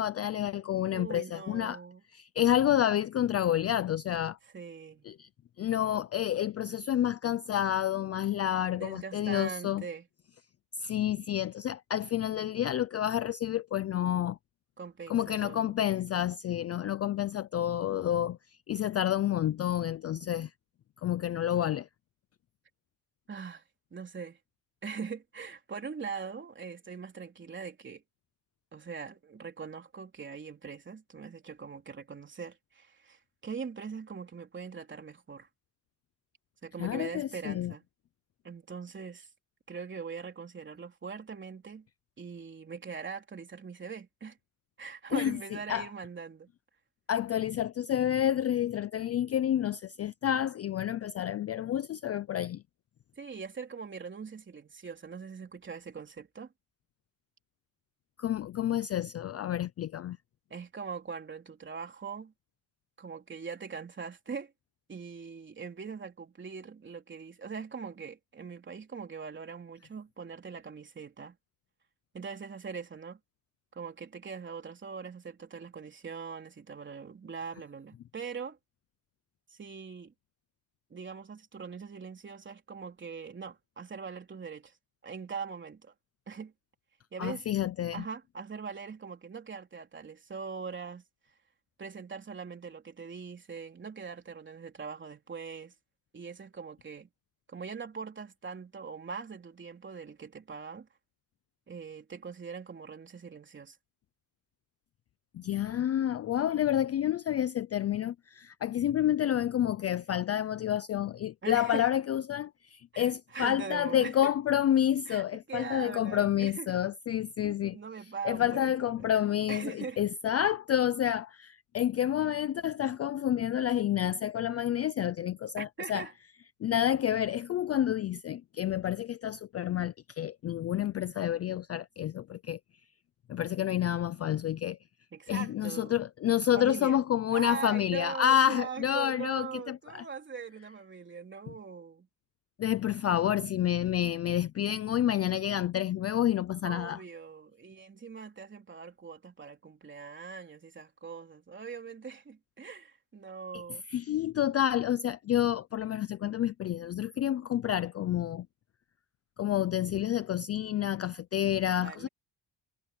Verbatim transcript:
batalla legal con una Uy, empresa. Es una, no. es algo David contra Goliat, o sea, Sí, no, eh, el proceso es más cansado, más largo, más tedioso. desgastante, Sí, sí, entonces al final del día lo que vas a recibir, pues no, como compensa que no todo. compensa, sí, no, no compensa todo y se tarda un montón, entonces como que no lo vale. Ay, no sé. Por un lado, eh, estoy más tranquila de que, o sea, reconozco que hay empresas, tú me has hecho como que reconocer, que hay empresas como que me pueden tratar mejor, o sea, como que me Claro da que sí. esperanza. Entonces, creo que voy a reconsiderarlo fuertemente y me quedará actualizar mi C V para Sí, empezar a ir a- mandando. actualizar tu C V, registrarte en LinkedIn, no sé si estás, y bueno, empezar a enviar mucho C V por allí. Sí, y hacer como mi renuncia silenciosa. No sé si has escuchado ese concepto. ¿Cómo, cómo es eso? A ver, explícame. Es como cuando en tu trabajo como que ya te cansaste y empiezas a cumplir lo que dice. O sea, es como que en mi país como que valoran mucho ponerte la camiseta. Entonces es hacer eso, ¿no? Como que te quedas a otras horas, aceptas todas las condiciones y tal, bla, bla, bla, bla, bla. Pero si, digamos, haces tu renuncia silenciosa, es como que no, hacer valer tus derechos en cada momento. Y a Ah, veces, fíjate. ajá, hacer valer es como que no quedarte a tales horas, presentar solamente lo que te dicen, no quedarte a reuniones de trabajo después. Y eso es como que, como ya no aportas tanto o más de tu tiempo del que te pagan, eh, te consideran como renuncia silenciosa. Ya, wow, de verdad que yo no sabía ese término. Aquí simplemente lo ven como que falta de motivación y la palabra que usan es Falta de falta amor. de compromiso, es ¿Qué falta de hablas? compromiso, sí, sí, sí, No me es pagan por falta de eso. compromiso. Y- Exacto, o sea, ¿en qué momento estás confundiendo la gimnasia con la magnesia? No tienen cosas, o sea, nada que ver. Es como cuando dicen, que me parece que está súper mal y que ninguna empresa debería usar eso porque me parece que no hay nada más falso y que es- Exacto. nosotros, nosotros somos Familia. como una Ay, familia. no, qué Ah, asco. no, no, ¿qué te No, tú no pasa? vas a ser una familia, no. Eh, por favor, si me, me, me despiden hoy, mañana llegan tres nuevos y no pasa nada. Obvio. Y encima te hacen pagar cuotas para cumpleaños y esas cosas. Obviamente. Y No. sí, total. O sea, yo por lo menos te cuento mi experiencia. Nosotros queríamos comprar como, como utensilios de cocina, cafeteras, cosas. Vale.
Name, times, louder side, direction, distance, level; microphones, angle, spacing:
voice 1, 0.0-1.8 2.1-4.4 5.1-5.3 5.6-9.8 10.8-14.4 15.1-18.4 18.7-20.5 21.0-21.9 36.8-37.7 45.1-45.4 45.7-45.9 47.1-52.6 58.2-60.2 87.2-88.0 105.3-117.8 118.2-126.0 126.6-132.6 133.3-134.8 135.3-140.0 142.6-147.0 153.9-158.5 159.4-162.1, left 11 dB, 35° left, 0.4 m, -29 dB
voice 2, 0.9-2.0 4.5-5.1 8.7-10.1 14.8-15.8 23.3-23.6 23.9-24.4 24.8-28.0 28.7-35.5 36.6-37.8 38.4-39.3 39.7-41.9 42.2-44.4 44.8-46.5 53.2-56.5 60.5-62.3 63.0-64.5 64.9-71.4 72.1-73.2 73.7-78.6 79.5-80.1 80.9-84.7 85.0-85.9 86.3-86.5 87.1-87.5 87.9-91.0 91.8-95.7 96.1-97.1 97.5-100.9 101.7-103.8 111.4-111.9 112.9-114.3 115.1-116.7 117.4-119.1 119.5-120.0 125.6-126.1 135.1-136.0 136.5-137.0 137.3-142.1 146.6-153.8 161.8-162.1, right 5 dB, 25° right, 3.7 m, -41 dB
cardioid pair, 160°, 44 cm